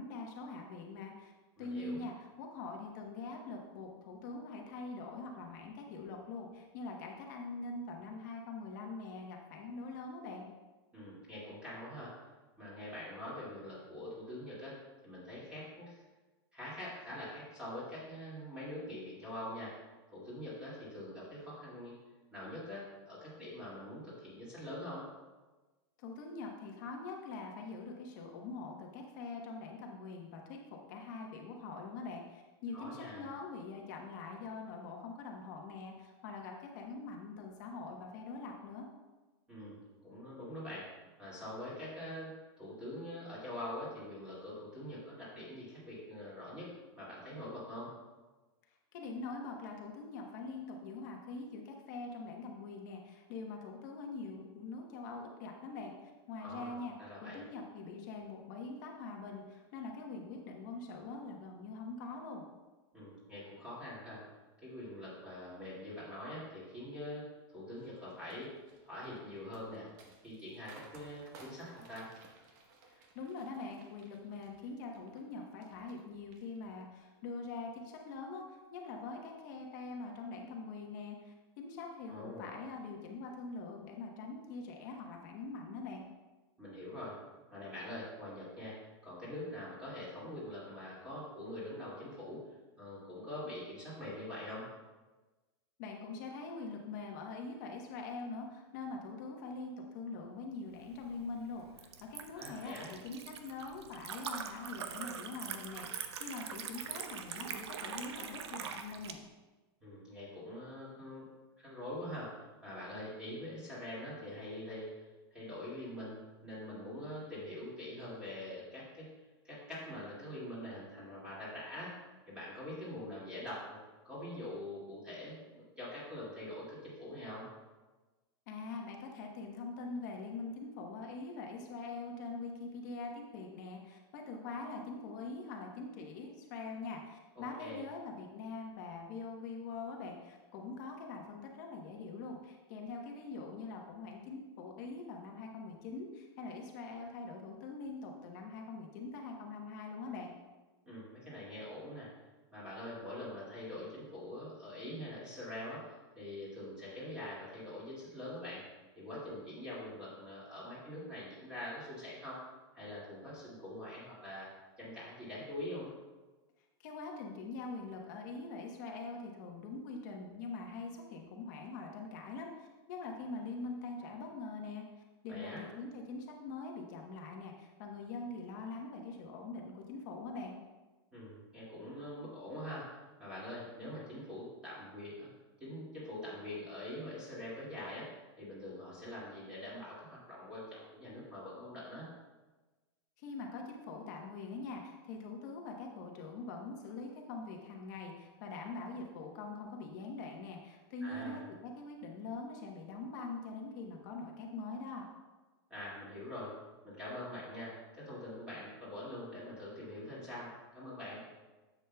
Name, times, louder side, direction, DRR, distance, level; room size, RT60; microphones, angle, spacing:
voice 1, 0.0-1.3 1.6-10.5 26.0-38.9 48.9-56.9 57.2-62.4 72.9-86.0 95.8-109.2 128.5-150.3 166.8-174.8 175.2-180.6 193.2-205.1, left 3 dB, 45° left, 1 dB, 1.0 m, -44 dB
voice 2, 1.6-2.0 10.9-12.1 12.6-14.8 15.0-16.0 16.5-19.7 20.1-21.9 22.3-25.0 32.7-33.3 39.5-39.8 40.0-40.9 41.2-46.7 47.0-47.9 56.4-57.4 62.9-64.2 64.6-68.5 68.8-69.9 70.2-72.1 82.1-82.5 86.6-87.2 87.5-88.8 89.0-92.4 92.8-94.7 102.3-102.9 109.8-111.2 111.6-119.1 119.4-121.9 122.3-123.8 124.0-127.5 137.4-137.8 150.8-152.1 152.5-158.6 159.0-162.4 162.7-164.5 164.8-165.9 175.3-175.6 181.1-185.3 185.6-188.1 188.4-192.1 201.0-201.4 205.7-206.5 206.8-211.2, left 1 dB, 5° right, -9 dB, 2.2 m, -44 dB
sound 1, 67.8-76.0 76.3-77.0 77.4-77.6, right 3 dB, 45° right, 1.2 m, -59 dB
Liquid, 100.8-109.1, right 7 dB, 80° right, 0.7 m, -44 dB
10.0 x 7.2 x 2.3 m, 1.2 s
supercardioid pair, 165°, 14 cm